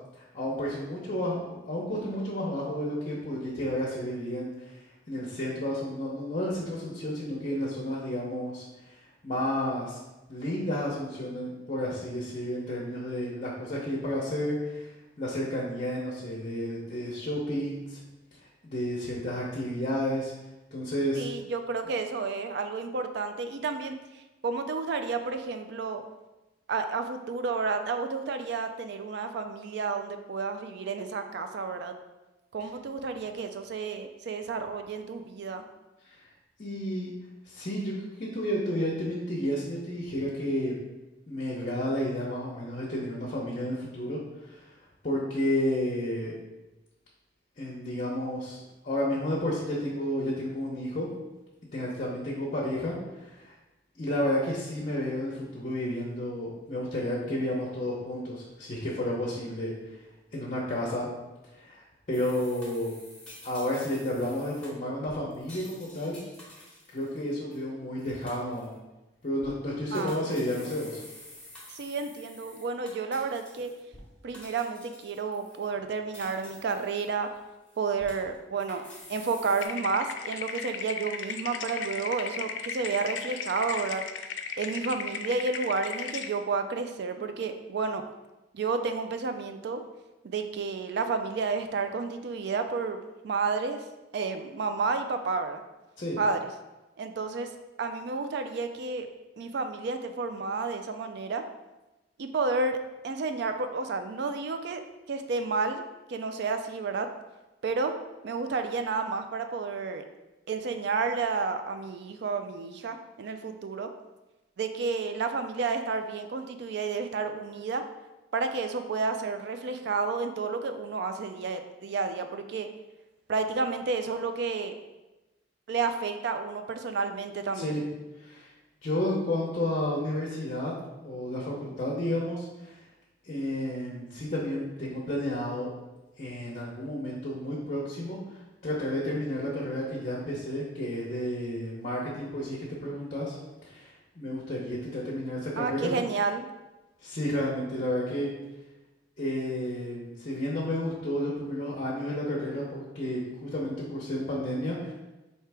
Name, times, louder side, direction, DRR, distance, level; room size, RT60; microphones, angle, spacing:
voice 1, 0.2-4.8 5.1-8.6 9.0-10.0 10.3-18.0 18.6-20.3 20.7-21.3 36.0-36.2 36.6-37.1 37.5-37.9 38.2-40.7 41.3-44.7 45.0-46.3 47.6-48.6 48.8-51.1 51.7-52.9 53.2-53.5 54.0-60.0 60.3-61.1 61.6-62.9 63.4-66.2 66.9-68.8 69.2-71.0 96.0-96.2 127.5-127.8 128.2-128.5 128.8-130.7 131.0-132.8 133.2-135.7 136.2-138.2 138.6-143.4 143.6-145.9 147.0-148.3 149.2-154.9, left 1 dB, 40° left, -4 dB, 0.7 m, -31 dB
voice 2, 21.1-24.0 24.4-26.0 26.7-31.9 32.5-35.6 69.9-70.7 71.7-73.7 74.2-77.3 77.8-78.8 79.1-84.0 84.6-88.0 88.5-89.8 90.2-93.0 93.2-93.8 94.1-95.6 96.2-96.5 97.0-97.5 97.8-99.1 99.4-101.4 102.2-102.8 103.0-104.8 105.1-105.8 106.1-107.1 107.6-107.9 108.2-110.1 110.5-113.9 114.6-117.8 118.3-122.7 123.3-124.8 125.7-127.8 145.6-146.5, right 4 dB, 65° right, 7 dB, 0.4 m, -31 dB
sound 1, 62.1-67.6 68.0-68.8 69.2-69.5 69.9-74.0 74.3-75.7 76.1-77.4 77.7-79.7, left 1 dB, 5° left, 1.0 m, -49 dB
sound 2, 79.6-86.3, left 6 dB, 75° left, 0.3 m, -36 dB
4.4 x 2.8 x 3.3 m, 1.1 s
head